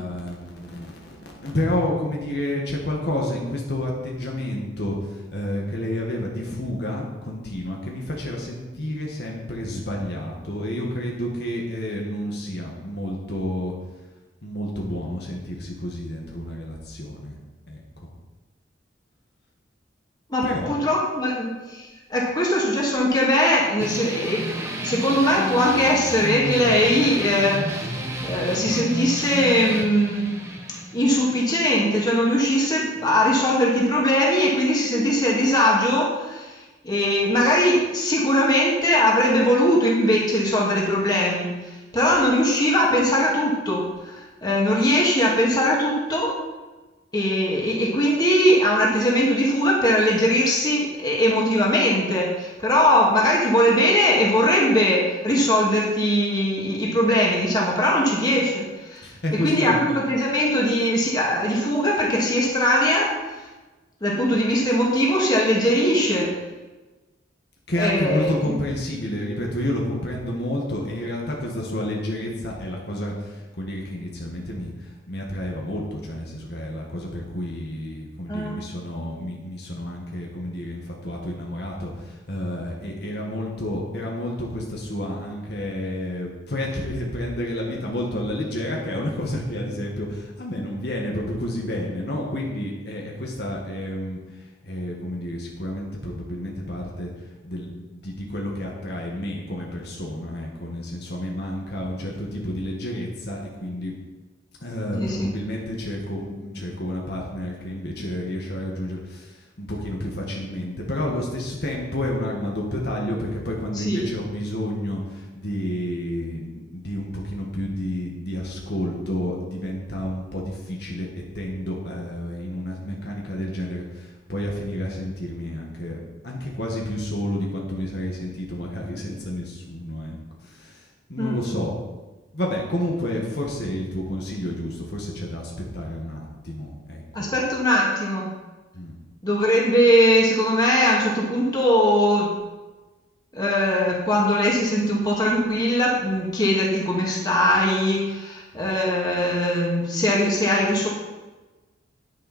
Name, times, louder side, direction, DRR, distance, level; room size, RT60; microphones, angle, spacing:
voice 1, 0.0-13.7 14.4-17.4 17.7-18.1 20.4-20.7 59.0-59.8 67.7-97.1 97.4-104.0 104.6-126.0 126.2-131.7 132.3-137.3 138.7-138.9, left 1 dB, 60° left, -1 dB, 1.9 m, -30 dB
voice 2, 20.3-24.5 24.8-30.3 30.9-36.5 36.8-41.5 41.9-46.3 47.1-59.1 59.4-63.1 64.0-66.3 67.8-68.3 78.3-78.6 105.0-105.3 113.8-114.1 131.2-131.3 137.1-138.3 139.2-142.3 143.3-150.9, equal, 20° left, -3 dB, 2.4 m, -20 dB
sound 1, 23.8-32.8, right 1 dB, 15° right, 1.3 m, -31 dB
10.0 x 10.0 x 4.4 m, 1.2 s
head